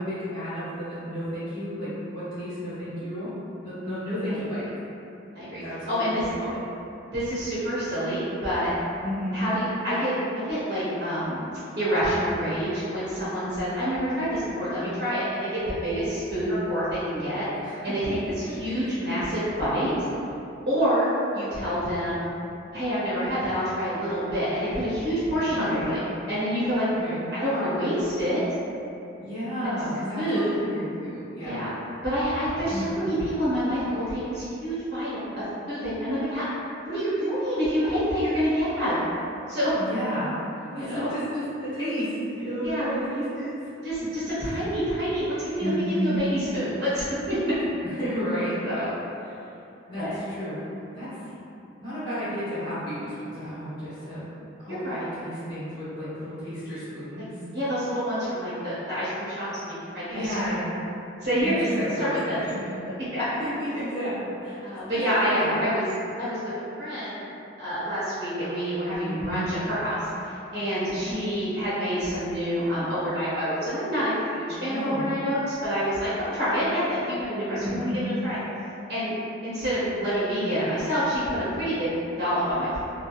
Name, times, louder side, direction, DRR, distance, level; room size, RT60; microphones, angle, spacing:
voice 1, 0.0-3.3 3.6-4.6 5.6-6.6 9.0-9.4 17.6-17.8 25.5-25.9 26.9-27.2 29.2-31.6 32.7-33.2 39.8-43.5 44.0-44.1 44.4-44.6 45.6-46.2 48.0-48.9 49.9-50.6 50.9-51.1 51.8-54.3 54.6-57.3 60.1-60.8 61.4-62.6 63.4-64.6 65.2-65.7 69.0-69.4 71.0-71.4 74.6-75.1 77.6-78.0, equal, 20° left, -17 dB, 1.0 m, -32 dB
voice 2, 4.3-4.7 5.3-6.2 7.1-8.7 9.3-11.4 11.8-17.4 17.8-19.9 20.7-21.1 21.3-22.3 22.7-26.0 26.3-26.9 27.3-28.4 30.2-30.5 31.4-31.7 32.0-36.4 36.8-39.0 39.5-39.7 40.8-41.1 42.6-42.8 43.8-47.5 48.6-48.9 49.9-50.1 54.7-55.0 57.2-57.3 57.5-60.5 61.2-61.7 62.0-62.4 62.8-63.3 64.6-65.8 66.2-66.4 66.8-67.2 67.6-70.0 70.2-78.4 78.9-79.1 79.4-82.8, equal, 55° right, -13 dB, 0.8 m, -27 dB
2.8 x 2.3 x 2.3 m, 2.8 s
head